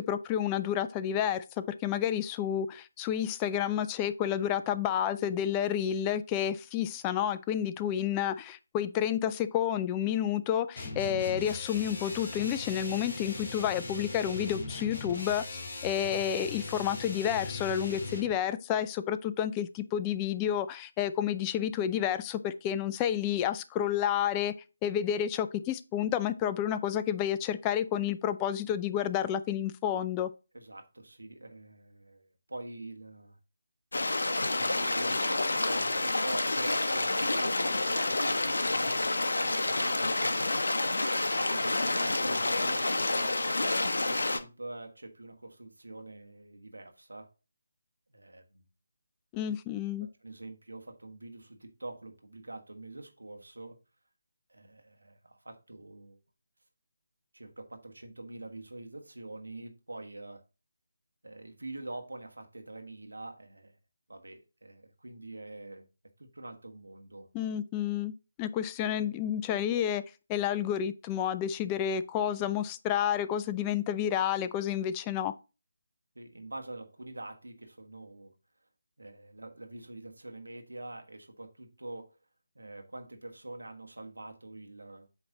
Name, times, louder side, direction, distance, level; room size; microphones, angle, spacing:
voice 1, 0.0-24.6 24.8-30.3 49.3-50.1 67.3-70.0 70.3-75.3, left 10 dB, 15° left, 0.3 m, -30 dB
sound 1, 10.8-18.4, left 2 dB, 45° left, 2.0 m, -39 dB
voice 2, 30.5-33.4 34.4-40.3 41.2-47.3 48.1-48.7 50.0-53.8 54.5-56.2 57.3-60.4 61.2-63.8 64.1-65.9 66.2-67.3 76.1-78.3 79.0-82.2 82.5-85.1, right 2 dB, 75° right, 1.3 m, -45 dB
sound 2, 33.9-44.4, left 2 dB, 65° left, 0.7 m, -29 dB
8.3 x 3.1 x 3.9 m
figure-of-eight pair, 150°, 0 cm